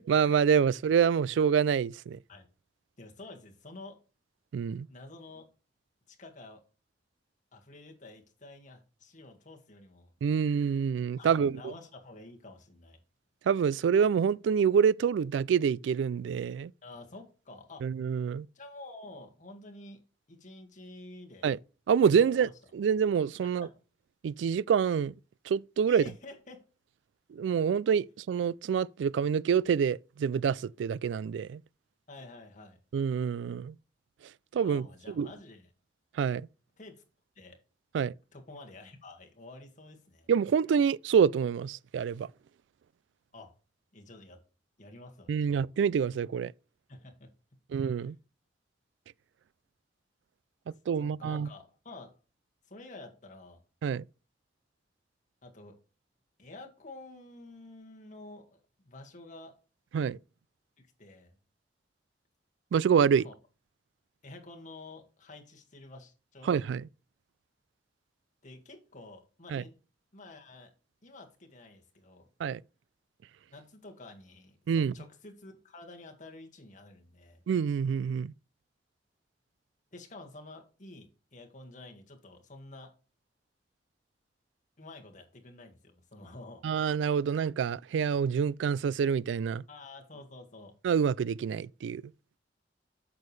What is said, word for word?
まあまあ、でもそれはもうしょうがないですね。はい。でもそうですね、そのうん。謎の地下から溢れ出た液体に足を通すよりも、うーん、多分、歯直した方がいいかもしれない。多分それはもう本当に汚れ取るだけでいけるんで、ああ、そっか。うあ、ん。じゃあもう、本当に一日ではい。あ、もう全然、通した。全然もうそんな、いちじかんちょっとぐらいで、ええもう本当にその詰まってる髪の毛を手で全部出すってだけなんで、はいはいはい。うんうんうん。多分、ああ、じゃあすぐ、マジではい。手つってはい。とこまでやれば終わりそうですね。いやもう本当にそうだと思います。やれば。あ、え、ちょっとや、やります、うん、やってみてください、これ。うん。あと、そっか、なんまか、まあ、それ以外だったら、あ、はい。あと、エアコンの場所がはい。良くて、場所が悪い。もうエアコンの配置してる場所はいはい。って結構、まあはい。ね、まあ、今はつけてないですけど、はい。夏とかにそのうん。直接体に当たる位置にあるんで、うんうんうんで、しかもそのいいエアコンじゃないんで、ちょっとそんなうまいことやってくんないんですよ。そうん。の、ああ、なるほど。なんか、部屋を循環させるみたいな、ああ、そうそうそう。まあうまくできないっていう。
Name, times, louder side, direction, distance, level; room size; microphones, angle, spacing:
voice 1, 0.1-2.2 4.5-4.9 10.2-11.7 13.5-16.7 17.8-18.5 21.4-21.6 21.9-23.7 24.2-25.1 25.5-26.0 27.3-31.6 32.9-33.7 34.5-34.9 35.2-35.3 36.2-36.4 37.9-38.1 40.3-42.3 45.3-46.5 47.7-48.2 50.9-51.5 53.8-54.0 59.9-60.2 62.7-63.3 66.5-66.8 69.5-69.6 72.4-72.6 74.7-74.9 77.5-78.3 86.6-89.6 90.8-92.0, right 7 dB, 90° right, 0.3 m, -27 dB
voice 2, 3.0-4.0 4.9-5.5 6.1-6.6 7.5-10.1 11.2-13.0 16.8-17.9 18.5-20.0 20.3-21.6 22.2-22.3 23.4-23.7 25.9-26.6 32.1-32.8 34.6-35.7 36.8-37.0 37.4-37.6 38.3-40.3 43.3-43.5 43.9-44.4 44.8-45.7 46.9-47.3 48.0-48.1 51.0-52.2 52.7-53.6 55.4-55.8 56.4-58.6 58.9-59.6 61.0-61.3 63.2-63.3 64.2-66.5 68.4-69.8 70.1-70.7 71.0-72.2 73.5-77.4 79.9-82.9 84.8-86.8 89.7-90.7, left 2 dB, 45° left, 1.8 m, -49 dB
8.3 x 6.7 x 3.2 m
head